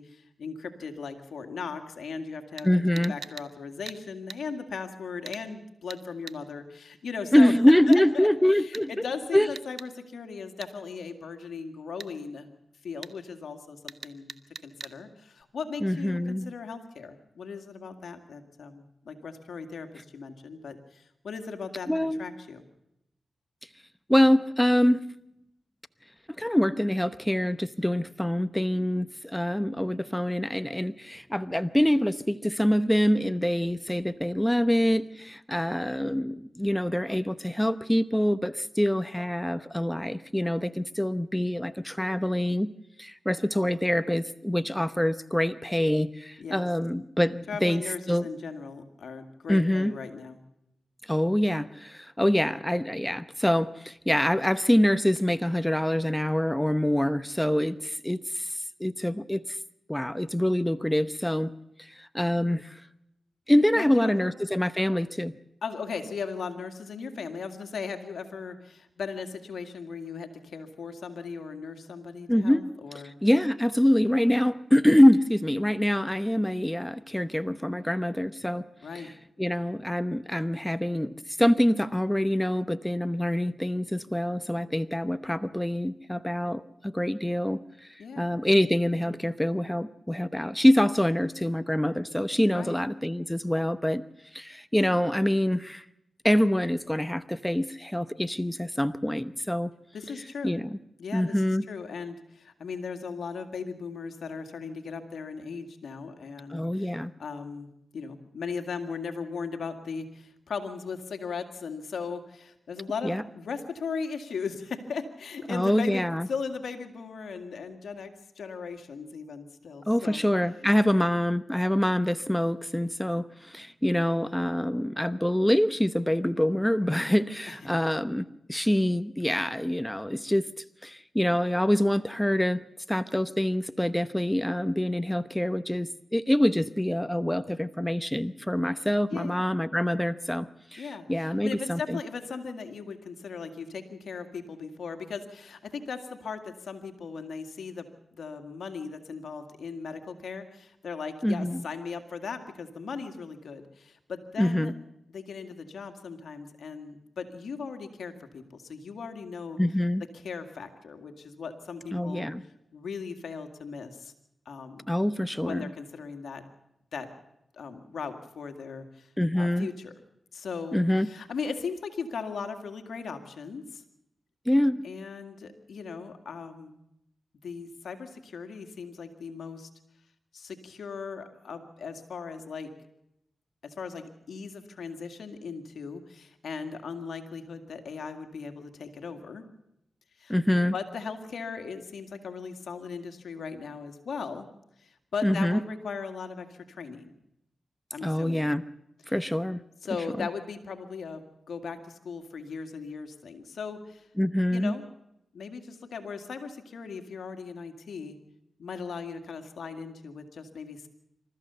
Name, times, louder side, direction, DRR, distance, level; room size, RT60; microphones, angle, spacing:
voice 1, 0.0-7.5 7.9-12.5 12.8-14.3 14.6-22.6 46.4-46.7 47.5-50.4 63.8-64.3 65.6-73.2 78.8-79.1 88.0-88.3 92.5-92.8 99.9-100.6 101.0-101.4 101.7-118.1 118.4-120.2 127.5-127.7 139.1-139.5 140.8-154.7 155.1-159.6 160.1-162.3 162.7-164.1 164.5-164.9 165.4-166.4 166.9-167.1 167.5-169.1 169.3-169.9 170.3-173.8 174.8-176.7 177.4-179.7 180.3-182.7 183.6-189.5 190.2-190.4 190.7-194.5 194.8-197.1 197.9-198.5 199.8-204.1 204.5-204.8 205.3-208.2 208.6-210.9, left 5 dB, 85° left, 6 dB, 1.9 m, -38 dB
voice 2, 2.6-3.1 7.3-8.9 9.3-9.5 15.8-16.5 21.9-22.3 24.1-25.0 26.4-42.7 43.0-47.8 48.1-48.3 49.5-49.9 51.1-59.6 59.9-61.5 61.8-62.8 63.5-65.3 72.3-72.6 73.2-78.6 78.9-79.1 79.4-87.9 88.2-94.0 94.3-95.8 96.2-99.7 100.4-100.8 101.1-101.6 106.5-107.1 113.0-113.2 115.5-116.3 119.9-142.0 151.2-151.6 154.4-154.7 159.6-160.0 161.9-162.4 164.9-165.7 169.2-169.7 170.7-171.1 174.5-174.8 190.3-190.7 195.2-195.6 198.0-198.6 199.1-199.6 200.2-200.3 204.2-204.7, left 1 dB, 5° left, 12 dB, 0.9 m, -25 dB
sound 1, 2.6-2.7 3.0-3.5 3.9-4.0 4.3-4.4 5.3-5.5 5.9-6.0 6.3-6.4 7.9-8.0 8.7-8.9 9.6-9.9 10.6-10.7 12.0-12.1 13.0-13.1 13.9-15.0 15.4-15.5, right 5 dB, 70° right, 0.9 m, -41 dB
27.0 x 14.0 x 6.9 m, 0.82 s
cardioid pair, 45°, 0 cm